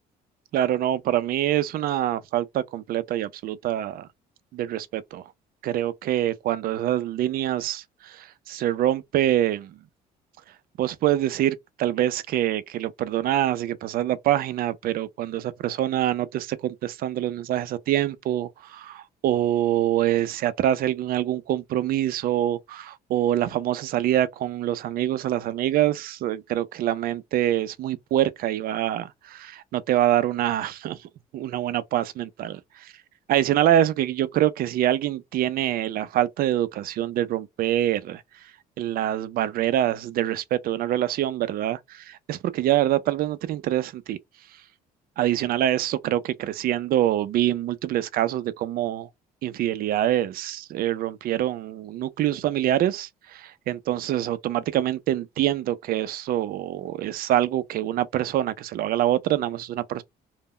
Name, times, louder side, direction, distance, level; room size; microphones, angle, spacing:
voice 1, 0.5-4.1 4.5-5.2 5.6-9.7 10.8-31.0 31.3-32.9 33.3-38.2 38.8-44.2 45.2-49.1 49.4-60.0, right 12 dB, 60° right, 0.4 m, -25 dB
2.1 x 2.1 x 3.5 m
cardioid pair, 110°, 17 cm